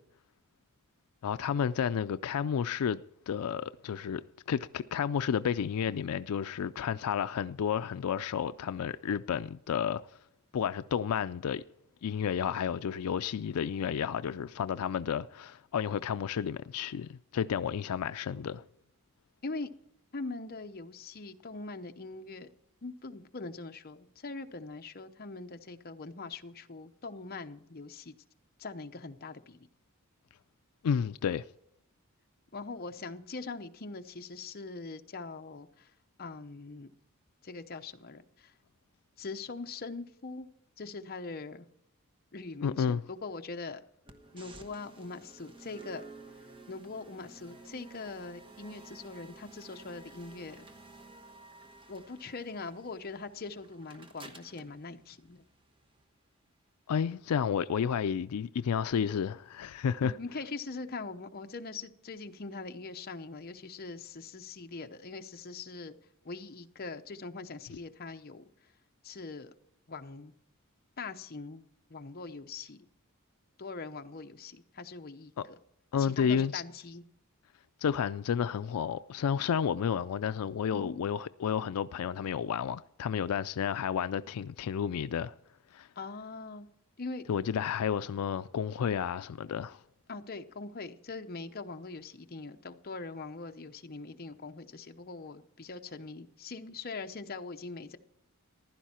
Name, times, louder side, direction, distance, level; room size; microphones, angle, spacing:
voice 1, 1.2-3.0 3.3-4.2 4.5-10.0 10.5-11.6 12.0-18.6 30.8-31.4 42.6-43.0 56.9-60.1 75.4-75.5 75.9-76.6 77.8-85.3 85.7-85.9 87.3-89.8, left 7 dB, 85° left, 0.4 m, -31 dB
voice 2, 20.1-22.5 22.8-28.1 28.6-29.7 32.5-35.9 36.2-36.9 37.4-38.5 39.2-40.5 40.8-41.7 42.3-43.8 44.3-46.1 46.7-50.7 51.9-55.4 60.0-65.9 66.2-68.4 69.0-69.5 69.9-70.3 71.0-72.8 73.6-75.6 76.0-77.0 80.7-80.9 86.0-86.7 87.0-87.2 90.1-98.0, left 3 dB, 45° left, 0.8 m, -42 dB
sound 1, 44.1-56.0, right 3 dB, 25° right, 1.1 m, -53 dB
15.0 x 12.0 x 4.3 m
head